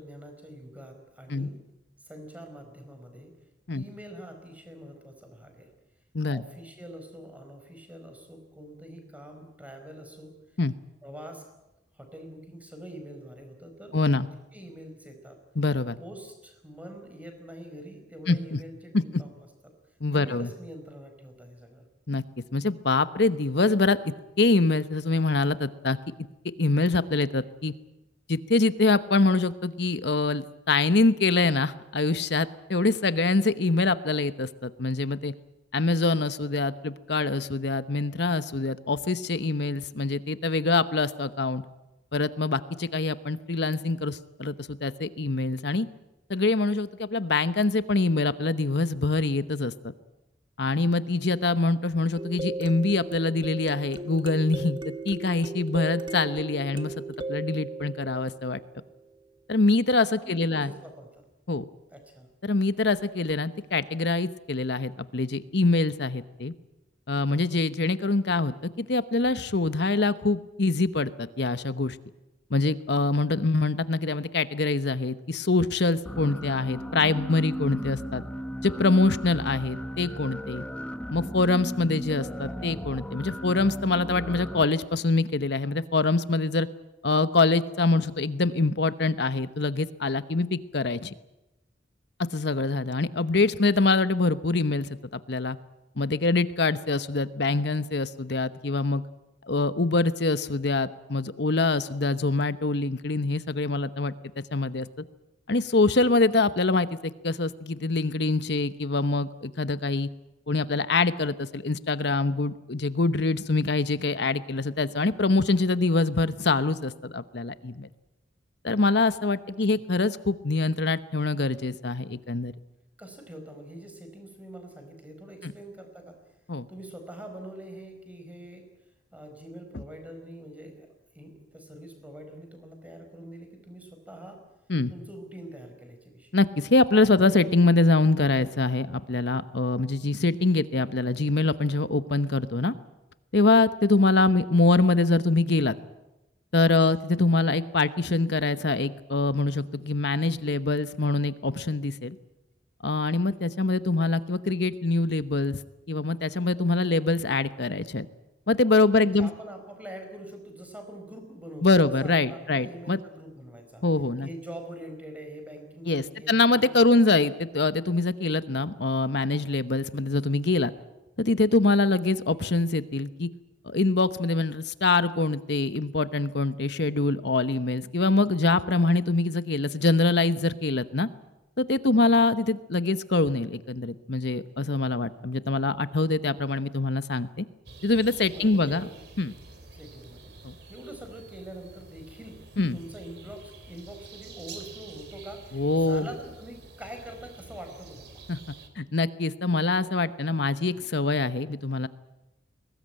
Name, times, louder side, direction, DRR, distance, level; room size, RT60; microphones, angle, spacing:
voice 1, 0.0-1.6 2.0-3.4 3.7-5.7 6.3-10.4 11.0-11.5 12.0-14.2 14.5-15.4 16.0-19.3 19.6-19.7 20.1-21.8 60.2-61.2 61.9-62.3 67.2-67.4 119.7-119.8 123.0-126.2 126.7-128.7 129.1-130.9 131.1-134.4 134.9-136.3 146.8-146.9 159.0-161.7 162.0-163.8 164.2-167.2 171.6-171.8 182.0-182.1 188.3-189.0 189.7-190.4 190.7-192.5 192.7-198.3 200.3-200.4, right 1 dB, 10° right, 5 dB, 4.9 m, -44 dB
voice 2, 13.9-14.3 15.6-16.0 18.3-18.6 18.9-19.0 20.0-20.5 22.1-22.2 22.5-26.0 26.6-27.7 28.3-35.3 35.7-41.6 42.1-45.9 46.3-49.9 50.6-56.9 57.3-58.6 59.5-60.7 61.5-61.7 62.4-66.5 67.1-72.0 72.5-78.2 78.6-80.6 81.1-86.7 87.0-91.1 92.3-95.6 96.0-99.0 99.5-104.9 105.5-110.1 110.5-117.9 118.6-122.5 125.4-125.5 126.5-126.7 129.7-129.8 134.7-134.9 136.3-142.7 143.3-145.7 146.5-152.2 152.8-155.6 155.9-158.1 158.5-159.3 161.6-163.0 163.8-164.3 165.9-170.7 171.2-173.3 173.7-181.1 181.6-187.5 187.8-188.9 189.2-189.3 190.4-190.5 192.6-192.8 195.5-196.1 198.3-198.4 198.8-201.9, left 3 dB, 65° left, 14 dB, 1.0 m, -24 dB
sound 1, 52.2-59.1 63.3-63.4 63.8-63.9, right 3 dB, 25° right, 1.6 m, -37 dB
sound 2, 76.1-84.6, equal, 5° left, 1.0 m, -36 dB
sound 3, 187.7-198.7, right 3 dB, 60° right, 3.3 m, -48 dB
22.5 x 19.5 x 9.0 m, 0.96 s
head